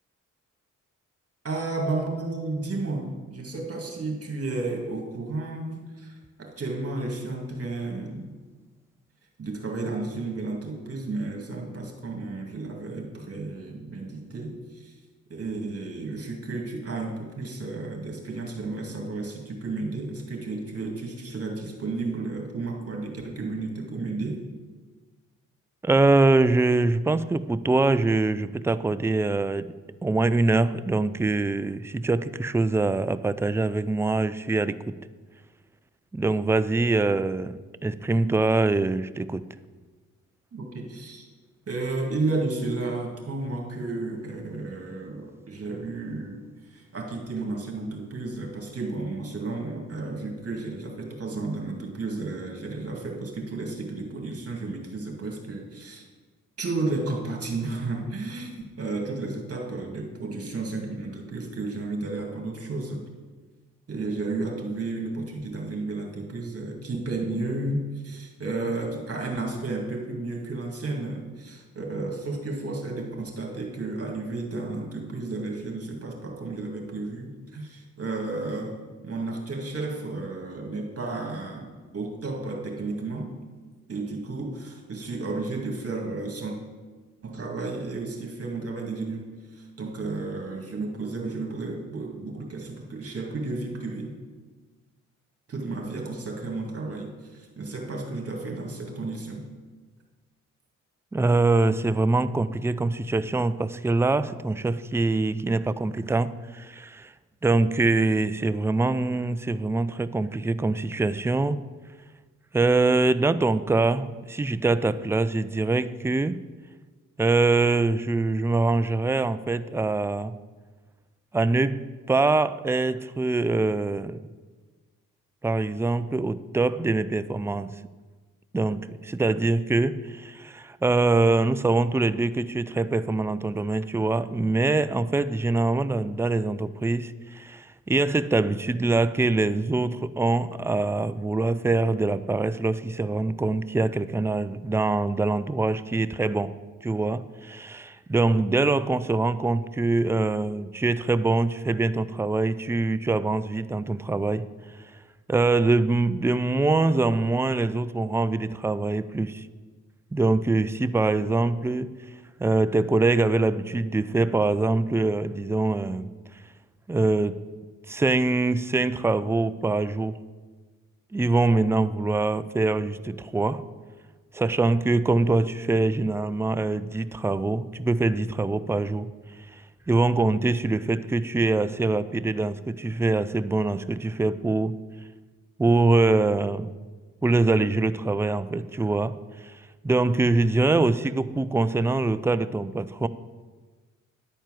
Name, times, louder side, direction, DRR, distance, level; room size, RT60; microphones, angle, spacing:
voice 1, 1.4-8.3 9.4-14.9 15.3-24.4 40.5-41.3 41.7-46.4 46.7-56.1 56.6-63.0 63.9-78.8 79.0-83.3 83.9-86.6 87.2-89.2 89.5-94.1 95.5-99.4, right 3 dB, 45° right, 1 dB, 2.1 m, -32 dB
voice 2, 25.8-29.7 30.0-34.8 36.1-39.4 101.1-107.1 107.4-111.6 112.5-116.4 117.2-120.3 121.3-124.2 125.4-127.7 128.5-146.5 146.8-154.4 155.3-159.5 160.1-161.9 162.4-166.1 166.9-167.4 167.9-170.2 171.1-173.6 174.3-179.1 179.9-184.7 185.6-186.8 187.2-189.1 189.4-193.1, right 3 dB, 10° right, 14 dB, 0.4 m, -24 dB
10.5 x 4.5 x 7.5 m, 1.3 s
supercardioid pair, 55°, 33 cm